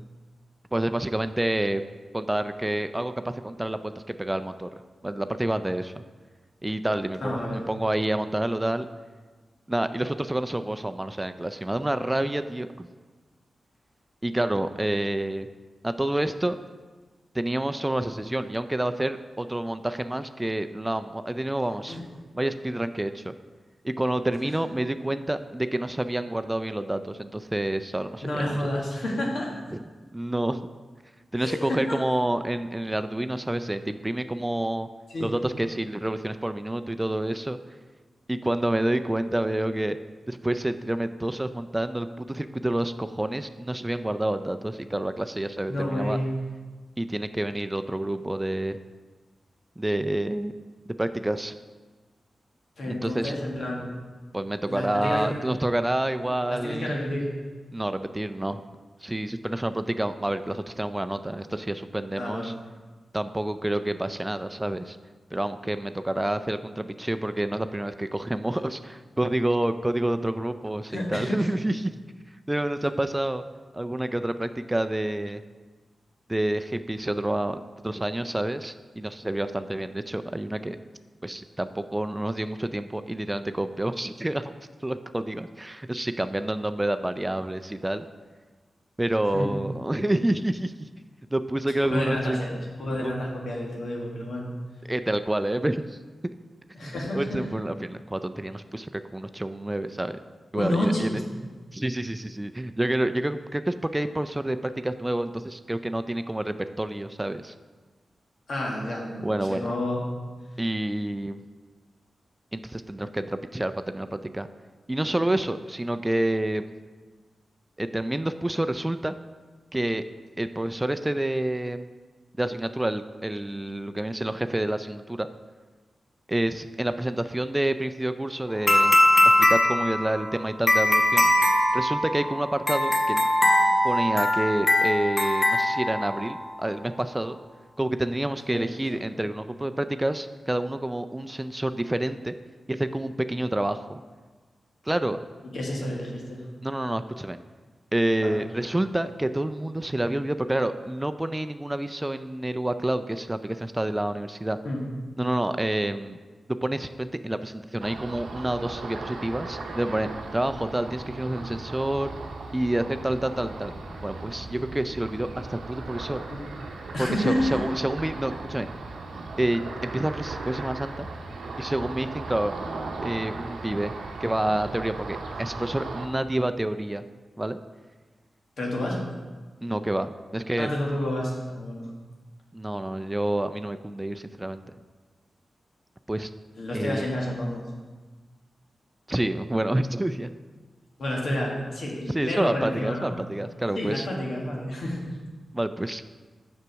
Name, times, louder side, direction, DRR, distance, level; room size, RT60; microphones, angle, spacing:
voice 1, 0.7-1.8 2.1-5.9 6.6-8.9 9.7-12.9 14.2-15.5 15.8-16.6 17.3-22.0 22.3-23.3 23.8-28.6 29.7-29.8 30.1-30.6 31.3-34.9 35.2-37.6 38.3-40.0 40.3-46.2 47.0-48.8 49.8-50.5 51.0-51.5 52.8-53.4 54.3-56.9 57.7-58.6 59.0-62.5 63.1-65.0 65.3-71.9 72.5-73.4 73.7-75.4 76.3-80.8 81.2-84.5 84.8-88.1 89.0-90.9 91.3-92.4 93.0-93.1 94.9-96.0 96.8-100.2 100.5-101.2 101.7-107.5 109.2-109.7 110.6-111.4 112.5-114.5 114.9-116.7 117.8-119.1 119.7-120.0 120.4-121.8 122.4-125.3 126.3-128.9 129.2-131.3 131.7-133.3 133.8-137.4 137.8-142.3 142.7-144.0 144.9-145.2 146.6-147.4 147.9-154.6 155.2-156.2 156.5-162.1 162.5-163.7 164.0-166.2 167.0-168.7 169.4-171.1 171.6-172.5 173.0-173.9 174.2-177.0 177.4-177.6 179.6-180.7 182.5-184.6 186.1-186.3 186.7-187.1 189.1-190.3 192.1-194.1 195.5-196.0, right 1 dB, 20° right, 10 dB, 0.4 m, -28 dB
voice 2, 7.2-7.6 21.9-22.0 24.4-24.5 28.2-29.6 31.4-32.0 35.1-35.3 45.7-46.3 52.8-53.9 54.7-55.4 56.2-57.3 62.2-62.6 70.9-71.5 89.3-89.5 91.9-94.5 96.7-97.5 100.5-101.2 108.5-110.0 138.5-139.0 145.5-146.4 148.2-148.4 154.6-154.8 166.9-167.4 178.6-179.0 180.6-181.9 186.6-187.6 191.0-193.1 193.7-195.1, left 1 dB, 75° left, -2 dB, 1.7 m, -30 dB
sound 1, 128.7-136.4, left 1 dB, 40° left, 1.1 m, -21 dB
Ocean, 157.8-176.1, right 3 dB, 85° right, 0.7 m, -37 dB
6.7 x 6.2 x 4.6 m, 1.4 s
cardioid pair, 40°, 0 cm